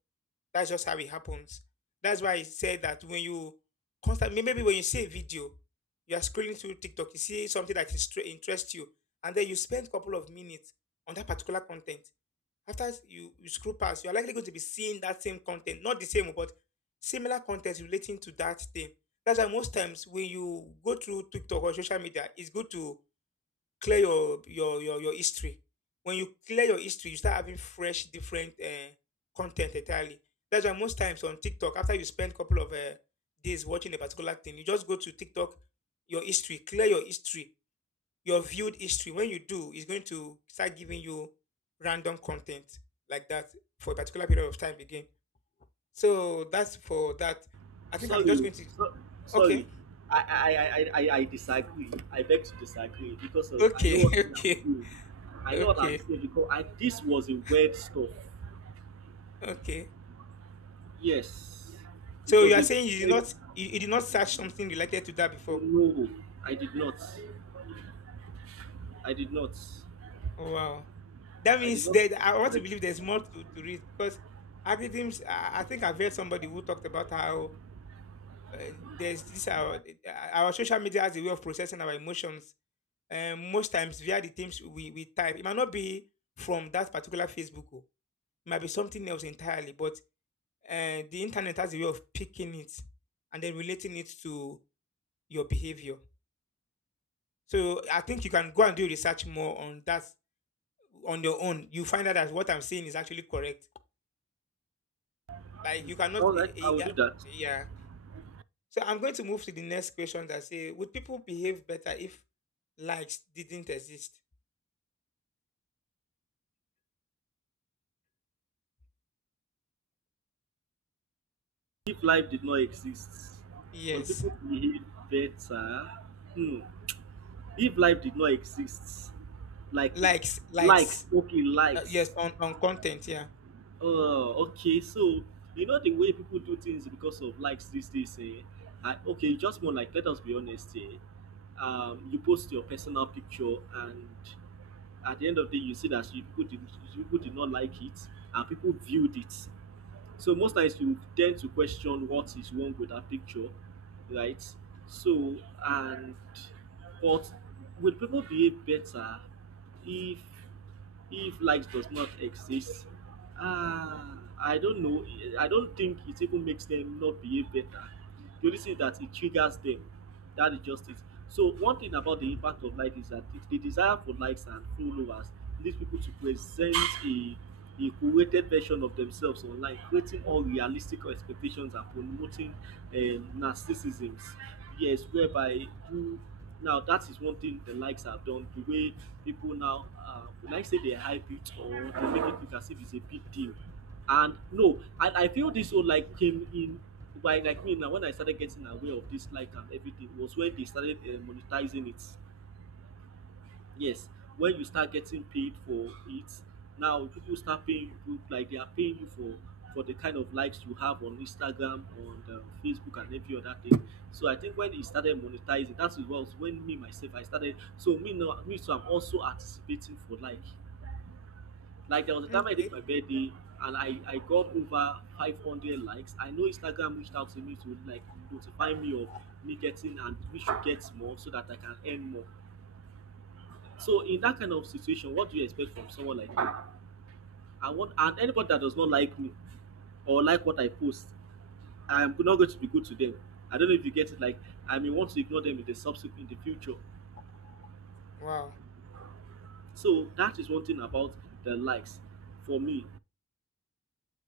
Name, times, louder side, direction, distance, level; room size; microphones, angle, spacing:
voice 1, 0.5-1.6 2.0-3.5 4.0-5.5 6.1-8.9 9.2-10.6 11.1-12.0 12.7-16.5 17.0-18.9 19.3-22.9 23.8-25.5 26.1-28.9 29.4-30.2 30.5-33.0 33.4-35.5 36.1-37.4 38.3-41.3 41.8-42.6 43.1-43.4 43.8-45.0 46.0-47.4 47.9-48.5 49.3-49.6 53.6-54.5 55.5-56.0 59.4-59.9 62.3-63.2 63.6-65.6 70.4-70.8 71.4-74.2 74.6-77.5 78.5-82.4 83.1-86.0 86.4-87.8 88.5-89.9 90.6-92.8 93.3-94.6 95.3-96.0 97.5-100.0 100.9-103.5 105.6-106.2 106.6-106.9 107.3-107.7 108.8-112.2 112.8-114.1 123.7-124.2 130.0-130.7 131.7-133.3 222.3-222.7 229.1-229.2 248.2-248.5, left 4 dB, 35° left, 0.5 m, -31 dB
voice 2, 47.8-48.5 48.8-49.6 50.0-54.1 54.6-59.7 60.1-62.7 63.0-63.2 65.5-70.5 71.2-71.5 71.8-72.0 72.5-72.6 73.0-73.1 73.7-74.0 75.5-75.7 78.0-79.2 79.7-79.8 105.3-105.9 106.2-107.2 108.1-108.4 121.9-130.1 130.6-131.8 133.7-196.8 197.1-202.3 202.7-206.4 206.8-221.5 221.8-248.3 248.9-253.0, right 6 dB, 75° right, 0.4 m, -31 dB
sound 1, 181.8-200.1, right 1 dB, 15° right, 0.5 m, -52 dB
8.1 x 2.9 x 4.6 m
head